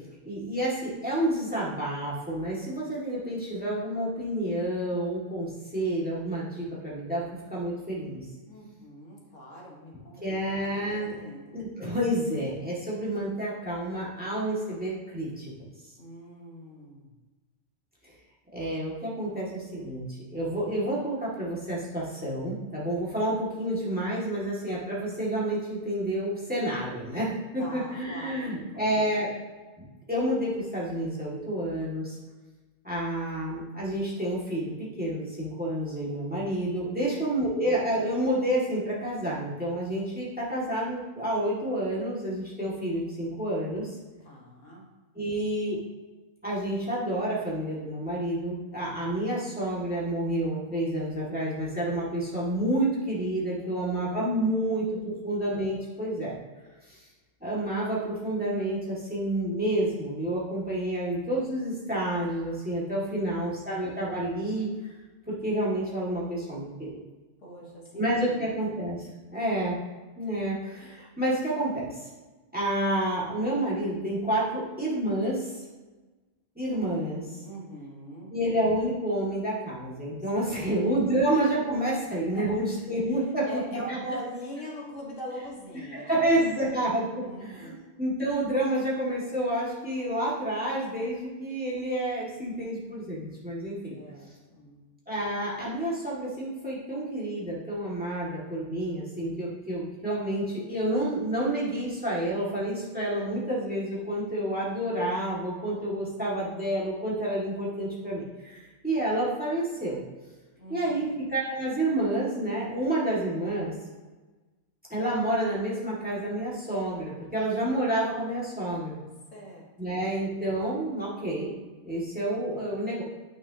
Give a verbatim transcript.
E e assim, é um desabafo, mas se você de repente tiver alguma opinião, um conselho, alguma dica para me dar, eu vou ficar muito feliz. Uhum, claro, me Que conta, tô aqui para é isso sempre. pois é, é sobre manter a calma ao receber críticas. Hum. É, o que acontece é o seguinte, eu vou eu vou colocar para você a situação, tá bom? Vou falar um pouquinho demais, mas assim, é para você realmente entender o cenário, né. Tá, claro, me conta. Eh, eu mudei para os Estados Unidos há oito anos, a a gente tem um filho pequeno de cinco anos, eu e meu marido. Desde que eu mudei, a eu mudei, assim, para casar, então a gente está casado há oito anos, a gente tem um filho de cinco anos. Tá. E a gente adora a família do meu marido. A a minha sogra morreu há três anos atrás, mas era uma pessoa muito querida, que eu amava muito profundamente pois é. Amava profundamente, assim, mesmo. Eu acompanhei ela em todos os estágios, assim, até o final, sabe. Eu estava ali, porque realmente ela é uma pessoa muito querida. Poxa, Mas o sinto que muito. acontece é, é. Mas o que acontece, ah, o meu marido tem quatro irmãs, irmãs, Uhum. e ele é o único homem da casa, então assim, o drama já começa aí, né, onde tem muita É é o mulher. bolinha no clube da luluzinha, digamos. Exato. Uhum. Então o drama já começou, acho que lá atrás, desde que ele, eh, se entende por gente, mas enfim. Certo. A a minha sogra sempre foi tão querida, tão amada por mim, assim, que eu que eu realmente e eu não não neguei isso a ela, eu falei isso para ela muitas vezes, o quanto eu adorava, o quanto eu gostava dela, o quanto ela era importante para mim. E ela faleceu. E aí Uhum. ficaram as irmãs, né, uma das irmãs, ela mora na mesma casa da minha sogra, porque ela já morava com a minha sogra, Certo. né, então, ok, esse é o é o nego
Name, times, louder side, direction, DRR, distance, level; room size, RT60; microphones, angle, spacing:
voice 1, 0.3-5.5 5.7-7.2 7.5-8.2 10.2-11.1 11.5-15.4 18.5-20.0 20.3-29.3 30.1-32.1 32.8-34.7 35.0-43.8 45.2-45.8 46.4-56.4 57.4-64.7 65.3-66.9 67.9-69.0 69.3-69.8 70.2-71.9 72.5-75.4 76.6-77.2 78.3-84.0 85.9-87.0 87.4-94.0 95.1-108.2 108.8-110.0 110.7-113.7 114.9-119.0 119.8-121.5 121.8-123.0, right 1 dB, 5° right, -7 dB, 2.0 m, -29 dB
voice 2, 8.5-10.2 10.6-11.6 16.0-17.1 27.6-29.0 37.0-37.6 44.2-44.8 53.5-54.0 54.4-54.8 63.1-63.3 67.4-68.5 77.4-78.3 80.5-80.8 81.0-81.3 82.3-82.4 82.8-83.2 83.4-86.8 87.2-88.0 93.9-94.8 110.6-111.2 119.3-120.1, equal, 70° left, -3 dB, 1.8 m, -43 dB
8.8 x 6.1 x 2.9 m, 1.2 s
omnidirectional pair, 1.4 m